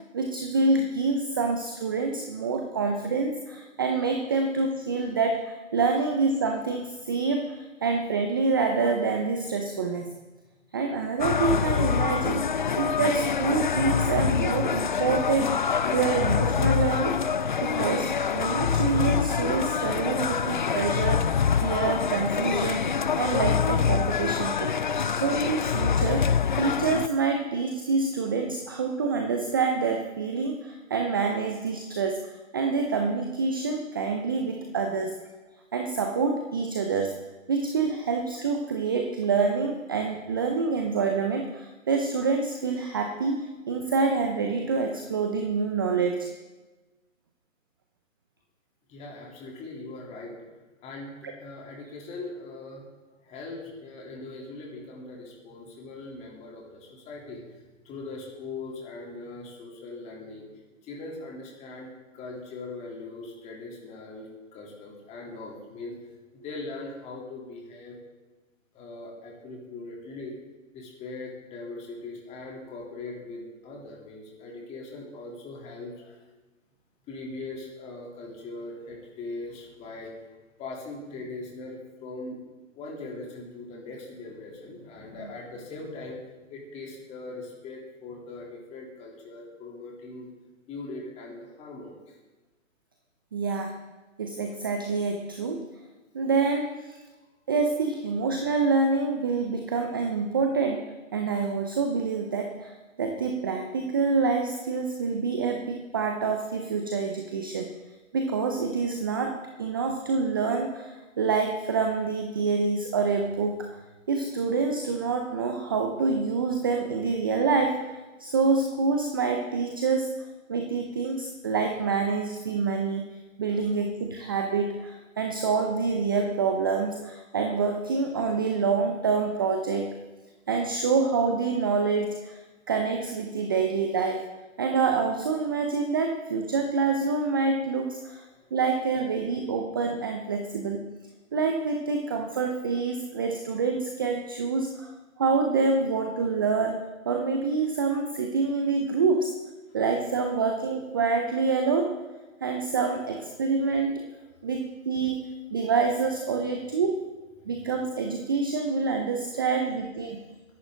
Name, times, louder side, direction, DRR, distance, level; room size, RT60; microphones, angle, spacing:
voice 1, 0.1-10.1 10.7-12.5 12.8-24.7 25.1-32.2 32.5-35.2 35.7-37.1 37.5-46.3 51.2-51.3 93.3-93.8 94.2-95.7 96.1-97.0 97.5-107.7 108.1-113.7 114.1-117.9 118.2-120.2 120.5-123.1 123.4-129.9 130.5-132.4 132.7-134.2 134.6-138.2 138.5-140.9 141.3-144.9 145.2-149.4 149.7-151.9 152.4-154.0 154.4-157.0 157.5-160.2, right 4 dB, 15° right, 4 dB, 0.5 m, -27 dB
sound 1, 11.2-27.1, left 7 dB, 40° left, 0.4 m, -25 dB
voice 2, 12.5-12.9 48.9-50.5 50.8-52.8 53.2-57.6 57.8-60.5 60.8-66.0 66.3-68.0 68.7-70.3 70.7-76.2 77.1-80.1 80.6-82.4 82.8-86.2 86.5-90.3 90.7-92.1 123.5-123.7 157.4-157.5 159.3-159.4, left 3 dB, 15° left, -2 dB, 3.2 m, -40 dB
21.5 x 11.0 x 3.9 m, 1.2 s
figure-of-eight pair, 140°, 41 cm